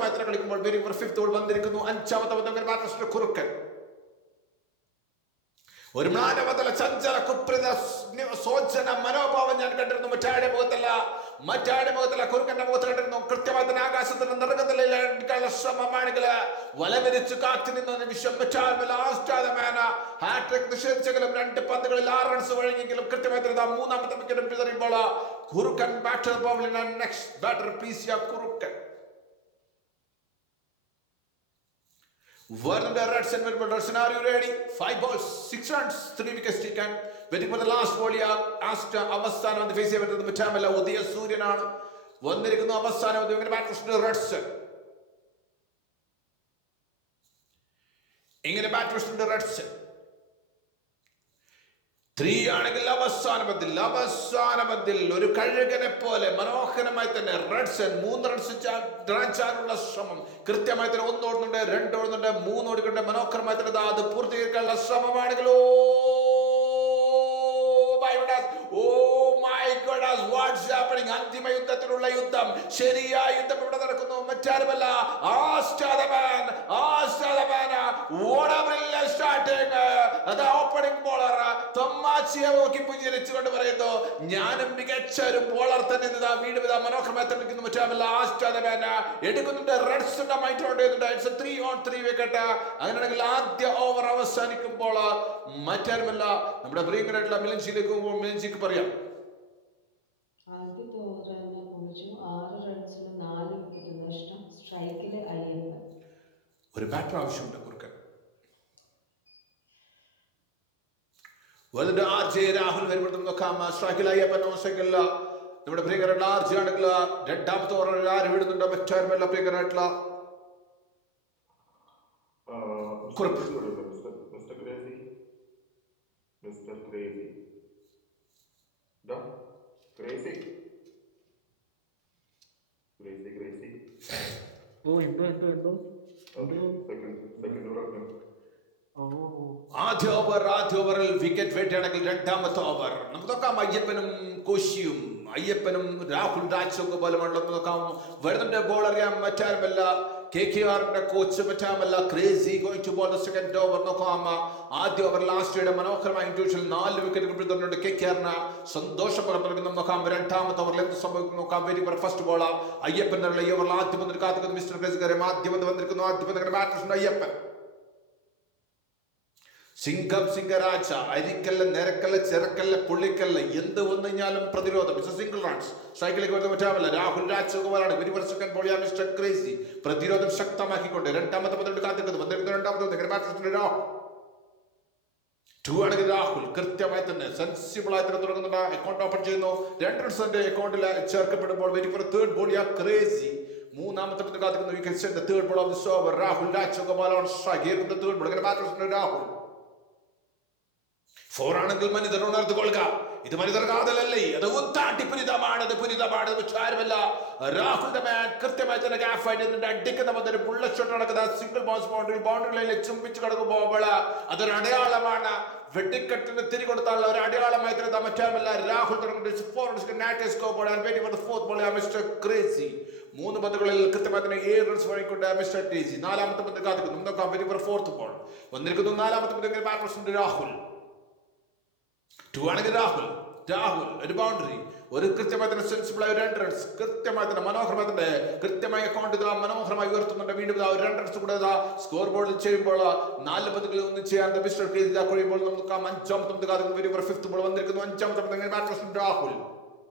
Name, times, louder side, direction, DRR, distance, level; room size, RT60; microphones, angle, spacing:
voice 1, 0.0-3.5 5.7-28.7 32.5-36.9 37.3-41.7 42.2-44.4 48.4-49.6 52.2-95.2 95.5-98.8 106.7-107.9 111.7-115.1 115.7-119.9 123.2-123.3 134.0-134.4 139.7-150.0 150.3-154.4 154.7-167.3 169.8-183.7 185.6-193.4 193.7-199.3 201.3-202.9 203.2-215.4 215.7-222.7 223.1-230.6 232.3-233.1 233.5-234.6 234.9-249.4, right 4 dB, 35° right, 4 dB, 1.2 m, -26 dB
voice 2, 100.5-105.8 109.3-109.4 109.7-110.1, left 2 dB, 75° left, 3 dB, 1.2 m, -37 dB
voice 3, 122.5-125.0 126.4-127.3 129.0-129.3 130.0-130.4 133.0-133.7 136.3-136.6 136.9-137.1 137.4-138.0, equal, 5° right, -4 dB, 2.5 m, -38 dB
voice 4, 134.8-135.8 136.4-136.8 137.4-137.6 139.0-139.6, right 6 dB, 70° right, 14 dB, 0.3 m, -29 dB
7.2 x 4.2 x 5.3 m, 1.4 s
figure-of-eight pair, 90°, 0 cm